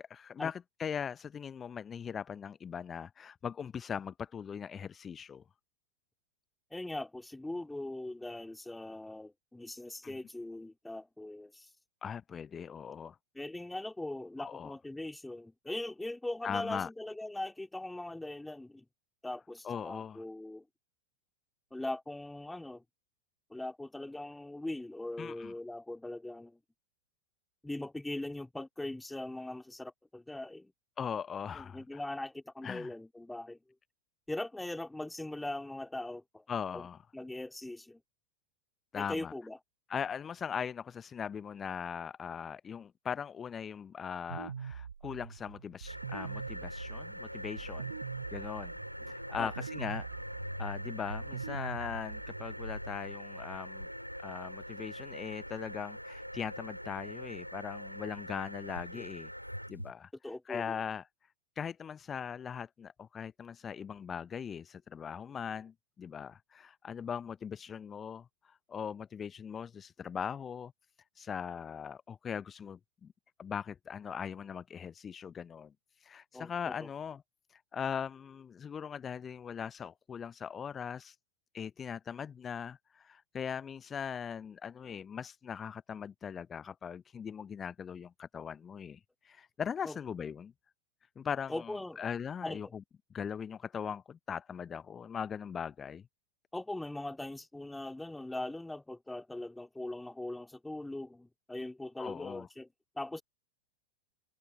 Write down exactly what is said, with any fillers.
Ah. Bakit kaya sa tingin mo ma nahihirapan ng iba na mag-umpisa, magpatuloy ng ehersisyo? Ayun nga po, siguro dahil sa busy na schedule tapos Ah, puwede, oo. puwedeng ano po, lack of Oo. motivation. Ayun, yun po Tama. kadalasan talagang nakikita kong mga dahilan, eh. Tapos tsaka po Oo. wala pong ano, wala po talagang will or Mm. wala po talagang 'di mapigilan yung pag-crave sa mga masasarap na pagkain. Oo. Yun, yun yung mga nakikita kong dahilan kung bakit hirap na hirap magsimula ang mga tao pa 'pag Oo. mag-ehersisyo. Eh, kayo Tama. po ba? Ah, alam mo sang-ayon ako sa sinabi mo na, ah, yung parang una yung, ah, kulang sa motibas ah, motibasyon, motivation, gano'n. Ah, Opo. kasi nga, ah, 'di ba minsan kapag wala tayong, um, ah, motivation, eh, talagang tinatamad tayo, eh, parang walang gana lagi, eh, 'di ba? Totoo po yun. Kaya kahit naman sa lahat na o kahit naman sa ibang bagay, eh, sa trabaho man, 'di ba? Ano ba ang motibasyon mo o motivation mo dun sa trabaho, sa o kaya gusto mo bakit ano, ayaw mo na mag-ehersisyo, gano'n. Oh, Saka totoo. ano, um, siguro nga dahil din wala sa kulang sa oras, eh, tinatamad na. Kaya minsan ano, eh, mas nakakatamad talaga kapag hindi mo ginagalaw yung katawan mo, eh. Naranasan mo Opo. ba yun? Yung parang, Opo. "Hala, Ano po? ayoko galawin yung katawan ko, tatamad ako." Yung mga gano'ng bagay? Opo, may mga times po na gano'n lalo na pagka talagang kulang na kulang sa tulog. Ayun po talaga, Oo. siyem tapos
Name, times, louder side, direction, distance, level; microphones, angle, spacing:
voice 1, 0.0-5.4 10.0-10.1 12.0-13.2 14.4-14.7 16.4-16.9 19.6-20.2 25.2-25.5 31.0-32.0 32.6-32.9 36.5-37.0 38.9-39.3 39.9-47.9 48.3-48.7 49.1-50.1 50.6-53.9 54.2-59.3 59.7-60.1 60.5-61.0 61.6-70.7 71.1-73.1 73.4-77.2 77.5-81.2 81.5-90.5 91.2-92.8 93.1-96.0 102.0-102.5, left 7 dB, 20° left, 0.7 m, -40 dB
voice 2, 6.7-11.7 13.3-18.8 19.2-20.6 21.7-22.8 23.5-26.6 27.6-30.7 31.5-33.6 34.3-36.4 36.7-36.8 37.1-38.0 38.9-39.6 49.4-49.5 58.9-59.0 60.2-60.8 76.3-76.9 89.8-90.0 91.5-92.0 92.4-92.7 96.5-102.7 103.0-103.2, left 2 dB, 5° left, 2.9 m, -40 dB
sound 1, 44.3-52.6, right 7 dB, 70° right, 5.1 m, -44 dB
sound 2, 45.9-59.9, equal, 90° right, 4.0 m, -42 dB
figure-of-eight pair, 90°, 0 cm